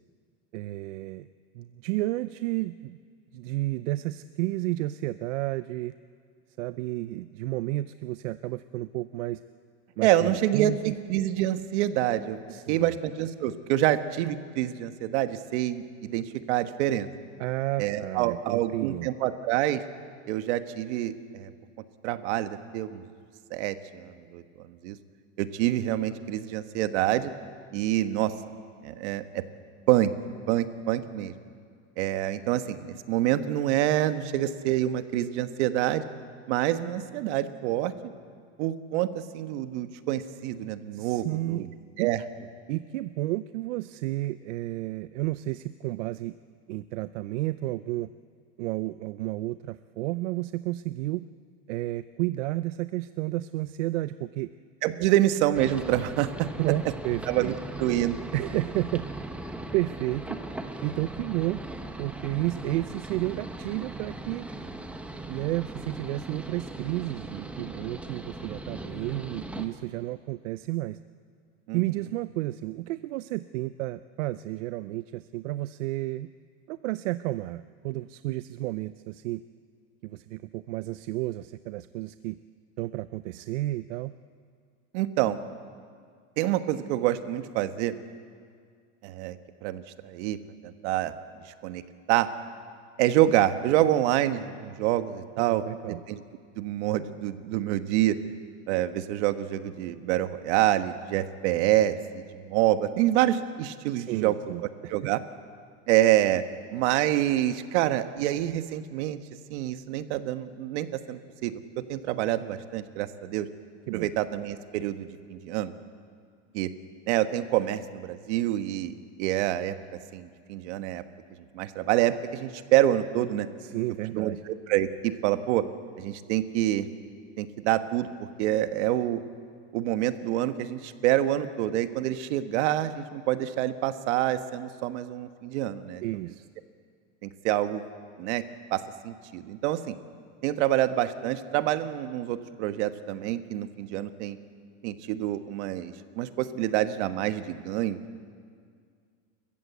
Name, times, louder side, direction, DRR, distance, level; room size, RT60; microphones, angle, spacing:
voice 1, 0.5-1.3 1.5-3.0 3.3-5.9 6.6-9.4 10.0-11.0 12.5-13.0 17.4-19.1 40.9-41.7 42.0-42.1 42.7-46.3 46.7-48.1 48.6-51.3 51.7-54.5 56.6-57.6 58.3-59.2 59.7-60.4 60.8-61.6 62.0-64.5 65.3-71.0 71.7-76.3 76.7-79.4 80.0-82.4 82.8-84.1 95.4-96.0 103.9-105.1 113.9-114.1 123.6-124.4 136.0-136.5, right 17 dB, 80° right, 14 dB, 0.6 m, -31 dB
voice 2, 10.0-12.4 12.7-17.1 17.8-19.8 20.3-21.5 22.0-23.0 23.5-25.0 25.4-27.3 27.7-28.4 28.8-29.4 29.9-30.1 30.5-31.3 32.0-36.0 36.5-37.9 38.6-41.7 42.0-42.2 54.8-56.5 57.3-58.2 71.7-71.8 84.9-85.4 86.4-87.9 89.0-89.4 89.6-90.4 90.6-91.1 91.6-91.8 92.1-92.3 93.0-96.2 96.6-98.2 98.7-104.4 104.9-105.2 105.9-106.4 106.7-109.2 109.5-113.5 113.9-115.7 116.5-116.7 117.1-118.9 119.2-119.8 120.1-121.0 121.5-123.5 124.2-125.6 126.0-126.9 127.4-129.2 129.7-136.0 137.2-137.9 138.2-138.4 138.7-139.9 140.4-144.4 144.8-148.0, right 13 dB, 65° right, 10 dB, 1.3 m, -27 dB
sound 1, 55.5-69.7, right 2 dB, 5° right, 1.1 m, -39 dB
29.0 x 14.5 x 8.2 m, 2.1 s
supercardioid pair, 150°, 36 cm